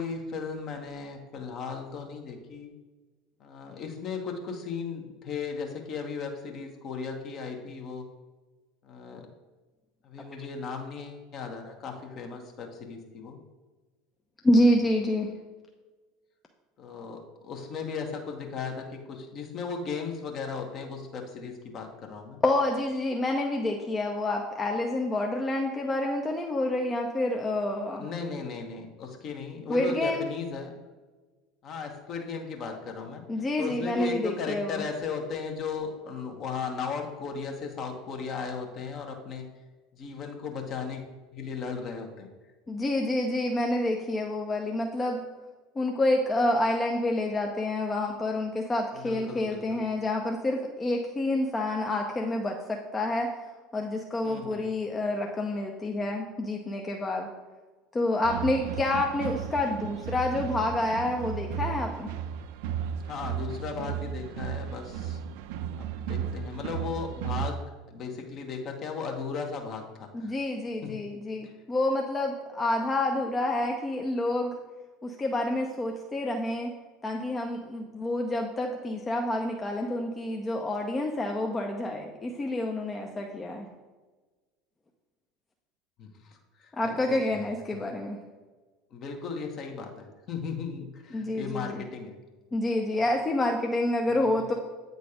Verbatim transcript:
कोई फ़िल्म मैंने फ़िलहाल तो नहीं देखी। अ, इसमें कुछ-कुछ सीन थे जैसे कि अभी वेब सीरीज़ कोरिया की आई थी वो अ, अभी मुझे नाम नहीं याद आ रहा है, काफ़ी फ़ेमस वेब सीरीज़ थी वो। जी, जी, जी। तो उसमें भी ऐसा कुछ दिखाया था कि कुछ जिसमें वो गेम्स वग़ैरह होते हैं, उस वेब सीरीज़ की बात कर रहा हूँ मैं। ओह! जी, जी, जी, मैंने भी देखी है वो आप एलिस इन बॉर्डरलैंड के बारे में तो नहीं बोल रही या फिर अ नहीं, नहीं, नहीं, नहीं, उसकी नहीं, वो स्क्विड तो गेम? जैपनीज़ है। हाँ, स्क्विड गेम की बात कर रहा हूँ मैं। जी, तो जी, उसमें भी मैंने भी एक दो देखी है वो। कैरेक्टर ऐसे होते हैं जो न वहाँ नॉर्थ कोरिया से साउथ कोरिया आए होते हैं और अपने जीवन को बचाने के लिए लड़ रहे होते हैं। जी, जी, जी, मैंने देखी है वो वाली मतलब उनको एक अ, आइलैंड पे ले जाते हैं, वहाँ पर उनके साथ खेल बिल्कुल, खेलते बिल्कुल। हैं, जहाँ पर सिर्फ़ एक ही इंसान आखिर में बच सकता है और जिसको वो हुँ, हुँ, हुँ। पूरी अ, रकम मिलती है जीतने के बाद। तो आपने क्या आपने उसका दूसरा जो भाग आया है, वो देखा है आपने? हाँ, दूसरा भाग भी देखा है, बस अब देखते हैं। मतलब वो भाग बेसिकली देखा क्या, वो अधूरा-सा भाग था। जी, जी, जी, जी। वो मतलब आधा-अधूरा है कि लोग उसके बारे में सोचते रहें, ताकि हम उम, वो जब तक तीसरा भाग निकालें तो उनकी जो ऑडियंस है वो बढ़ जाए, इसीलिए उन्होंने ऐसा किया है। आपका क्या एग्ज़ैक्टली कहना है इसके बारे में? बिल्कुल, ये सही बात है। जी, ये जी, जी। मार्केटिंग है। जी, जी, ऐसी मार्केटिंग अगर हो तो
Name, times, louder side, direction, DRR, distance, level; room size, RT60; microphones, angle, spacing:
voice 1, 0.0-2.7 3.4-8.0 8.8-9.3 10.0-13.4 16.8-22.4 28.0-30.8 31.6-33.2 33.6-39.5 40.0-41.1 41.3-42.3 48.9-49.8 54.2-54.6 63.0-65.2 65.8-70.3 70.8-71.0 71.4-71.5 86.0-87.4 88.9-92.1 94.2-94.3, left 5 dB, 45° left, 2 dB, 1.2 m, -36 dB
voice 2, 14.4-15.3 22.4-28.1 29.7-30.3 33.3-34.8 42.7-45.2 45.8-53.3 53.7-57.3 57.9-62.1 70.1-74.5 75.0-76.7 77.0-83.7 86.7-88.2 91.1-91.8 92.5-94.5, left 1 dB, 20° left, 1 dB, 0.7 m, -28 dB
sound 1, 58.2-67.5, right 8 dB, 60° right, 0.4 m, -34 dB
8.5 x 4.0 x 5.0 m, 1.3 s
figure-of-eight pair, 75°, 0 cm